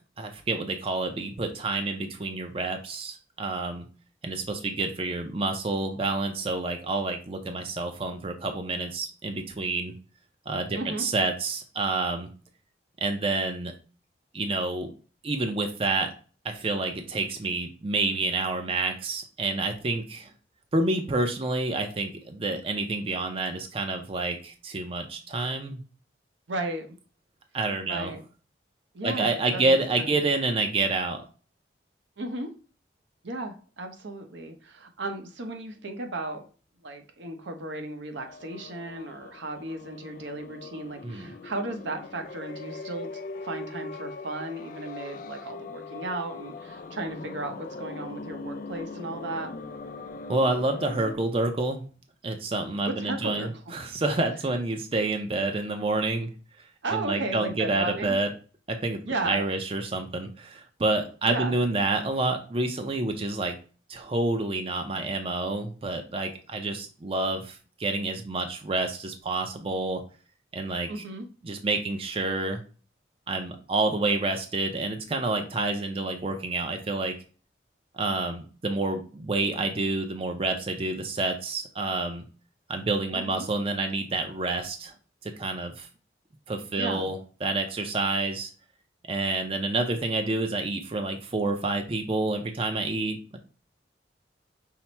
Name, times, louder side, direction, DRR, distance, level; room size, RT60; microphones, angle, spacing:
voice 1, 0.2-3.9 4.2-9.9 10.5-12.3 13.0-13.7 14.3-14.9 15.2-16.1 16.4-20.3 20.7-25.8 27.5-28.1 29.0-31.2 41.0-41.3 50.3-51.8 52.2-56.3 56.9-58.3 58.7-63.6 63.9-70.0 70.5-71.0 71.4-72.6 73.3-77.1 77.9-82.2 82.7-84.9 85.2-85.9 86.5-88.5 89.1-93.2, right 2 dB, 30° right, 5 dB, 0.5 m, -28 dB
voice 2, 10.8-11.1 26.5-26.9 27.9-28.2 28.9-30.2 32.2-32.5 33.2-36.4 36.8-43.1 43.4-49.5 52.8-53.5 56.8-58.2 59.0-59.4 61.3-61.5 70.9-71.3 83.1-83.5 86.8-87.1, right 2 dB, 85° right, 5 dB, 0.9 m, -35 dB
sound 1, 38.2-51.2, left 3 dB, 45° left, 0.3 m, -41 dB
5.7 x 2.0 x 4.3 m, 0.37 s
head